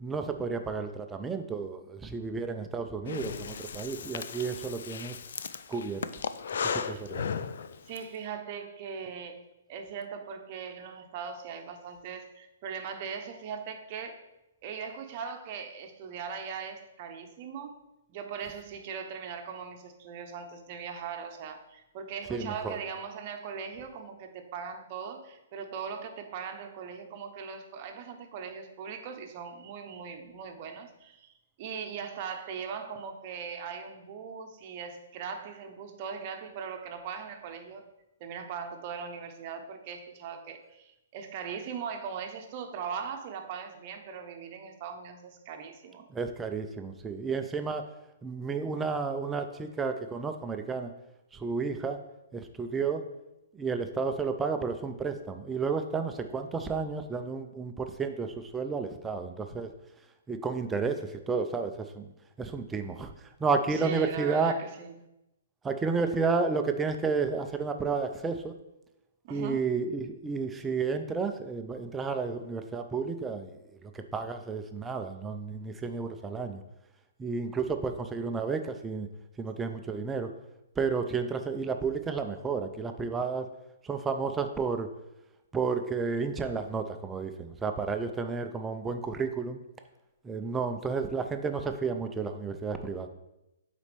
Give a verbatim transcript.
no se podría pagar el tratamiento si viviera en Estados Unidos o en otro país, y aquí eso lo tienes cubierto. Sí, fíjate que es cierto, porque en los estados sí hay bastantes problemas de eso. Fíjate que yo he escuchado que estudiar allá es carísimo. Yo por eso sí quiero terminar como mis estudios antes de viajar, o sea, porque he escuchado sí, que digamos en el colegio como que te pagan todo, pero todo lo que te pagan del colegio, como que los, hay bastantes colegios públicos y son muy, muy, muy buenos. Y, y hasta te llevan como que hay un bus y es gratis, el bus todo es gratis, pero lo que no pagas en el colegio terminas pagando todo en la universidad, porque he escuchado que es carísimo y como dices tú, trabajas y la pagas bien, pero vivir en Estados Unidos es carísimo. Es carísimo, sí. Y encima mi, una, una chica que conozco, americana, su hija estudió y el Estado se lo paga, pero es un préstamo. Y luego está no sé cuántos años dando un, un por ciento de su sueldo al Estado. Entonces, y con intereses y todo, ¿sabes? Es un, es un timo. No, aquí sí, la universidad, sí. aquí la universidad lo que tienes que hacer una prueba de acceso y, y, y si entras, eh, entras a la universidad pública y lo que pagas es nada, ¿no? ni, ni cien euros al año. E incluso puedes conseguir una beca si, si no tienes mucho dinero, pero si entras, y la pública es la mejor. Aquí las privadas son famosas por, porque hinchan las notas, como dicen, o sea, para ellos tener como un buen currículum. Eh, no, entonces la gente no se fía mucho de las universidades privadas.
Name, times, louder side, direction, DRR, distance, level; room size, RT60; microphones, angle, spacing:
voice 1, 0.0-5.2 5.7-6.0 6.6-7.3 22.3-22.8 46.1-47.8 48.2-50.9 51.3-52.0 52.3-53.0 53.5-59.7 60.3-62.1 62.4-63.1 63.4-64.5 65.6-68.5 69.3-76.6 77.2-79.1 79.4-80.3 80.8-83.5 83.8-84.9 85.5-89.6 90.2-93.1, right 5 dB, 10° right, 7 dB, 0.4 m, -32 dB
Breathing, 3.1-8.0, left 6 dB, 65° left, 0.4 m, -36 dB
voice 2, 7.9-9.4 9.7-14.2 14.6-17.7 18.1-37.8 38.2-46.1 63.7-64.9 69.2-69.6, right 6 dB, 35° right, 4 dB, 0.8 m, -40 dB
8.2 x 4.2 x 3.3 m, 0.92 s
hypercardioid pair, 160°, 0 cm